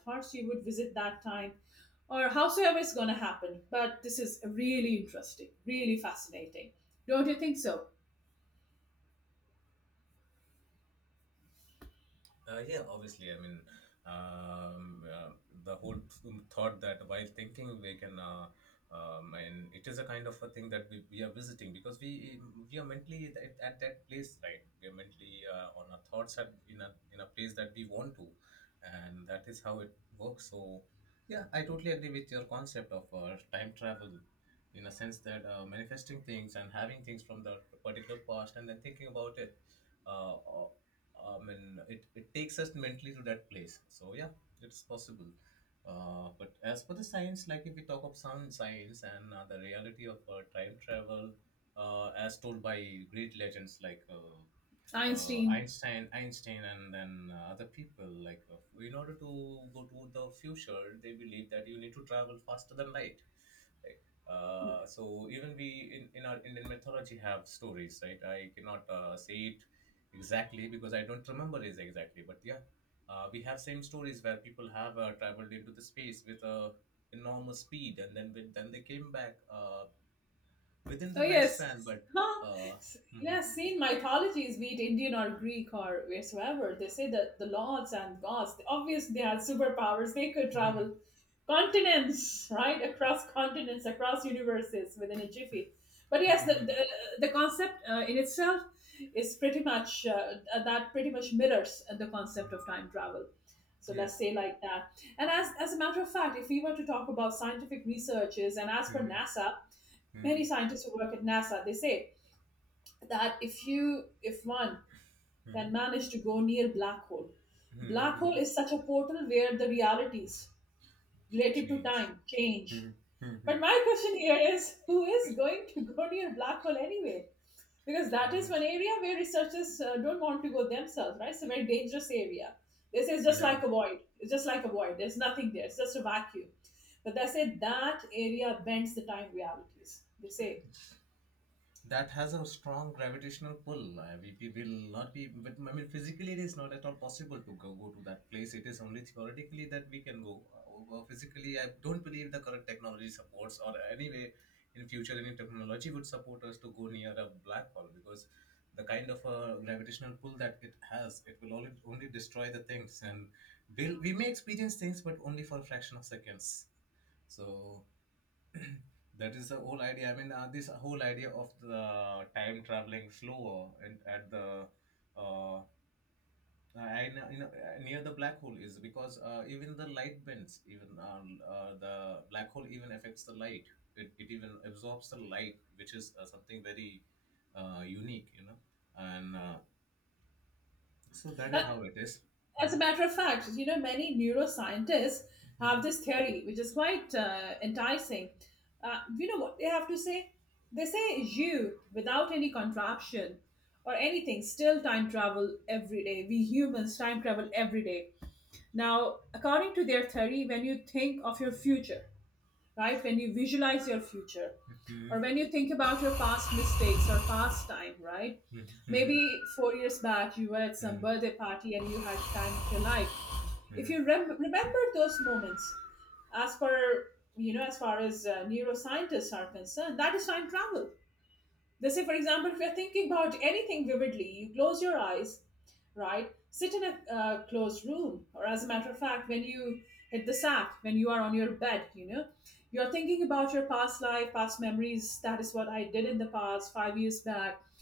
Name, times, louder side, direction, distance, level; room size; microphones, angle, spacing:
voice 1, 0.0-6.7 7.1-7.9 54.9-55.6 64.6-64.7 81.2-81.6 82.1-82.7 83.2-90.9 91.5-95.7 96.1-103.3 103.8-110.0 110.2-112.1 113.1-114.8 115.5-117.3 117.8-120.5 121.3-122.8 123.5-127.3 127.9-132.5 132.9-136.5 137.0-140.6 191.5-191.7 192.6-198.3 198.8-200.3 200.7-203.4 203.9-208.1 208.5-212.0 212.8-214.5 215.1-218.3 218.9-223.1 223.8-225.7 226.3-227.1 227.4-230.9 231.8-235.4 236.0-247.6, left 1 dB, ahead, 0.4 m, -33 dB
voice 2, 12.5-30.8 31.3-34.2 34.7-39.5 40.1-40.7 41.1-45.3 45.8-51.3 51.8-54.5 55.1-63.1 63.4-63.9 64.3-69.6 70.1-72.6 73.1-76.7 77.1-79.9 80.8-82.0 82.4-82.8 83.1-83.4 90.5-90.9 95.5-95.6 96.3-96.7 102.4-102.5 103.9-104.2 108.9-109.2 110.1-110.4 114.9-115.0 115.5-115.8 117.7-118.4 120.8-121.4 121.6-122.1 122.7-122.9 123.2-123.6 128.2-128.6 133.3-133.6 140.4-141.0 141.8-154.3 154.7-158.4 158.7-166.6 167.3-167.8 168.5-174.7 175.2-175.7 176.7-187.0 187.5-188.6 188.9-189.6 191.1-192.2 192.6-192.8 195.6-195.9 214.7-215.2 218.5-219.2 220.8-221.1 223.7-224.0 224.6-224.7, right 5 dB, 60° right, 0.5 m, -42 dB
sound 1, 213.8-214.1 215.8-217.7 219.1-220.2 221.8-223.6 225.0-226.2, equal, 35° left, 0.7 m, -34 dB
3.1 x 2.6 x 2.3 m
head